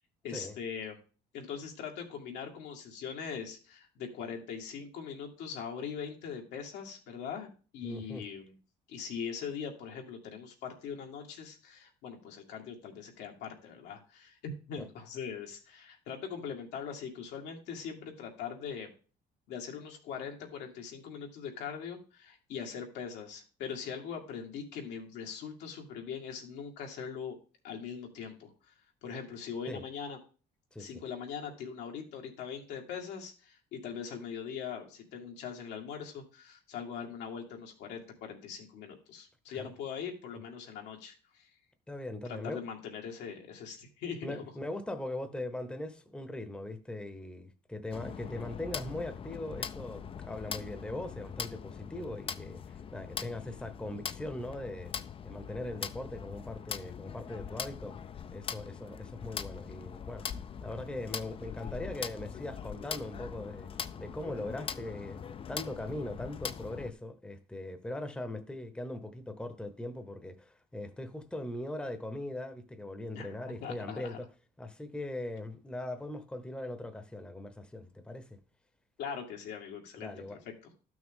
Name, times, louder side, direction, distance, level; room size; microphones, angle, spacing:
voice 1, 0.2-1.0 1.3-7.5 7.7-8.5 8.9-18.9 19.5-27.4 27.6-28.5 29.0-30.2 30.8-41.5 42.2-44.4 73.2-73.3 73.6-74.2 79.0-80.1, left 7 dB, 85° left, 2.1 m, -41 dB
voice 2, 7.8-8.3 14.8-14.9 29.7-29.8 30.7-30.9 39.5-39.7 41.9-42.6 44.2-54.9 55.2-58.0 58.3-60.3 60.6-65.2 65.5-74.3 74.6-78.4 80.0-80.4, left 1 dB, 5° left, 0.9 m, -40 dB
sound 1, 47.9-66.9, left 7 dB, 35° left, 0.5 m, -42 dB
12.0 x 6.2 x 3.7 m
cardioid pair, 110°, 17 cm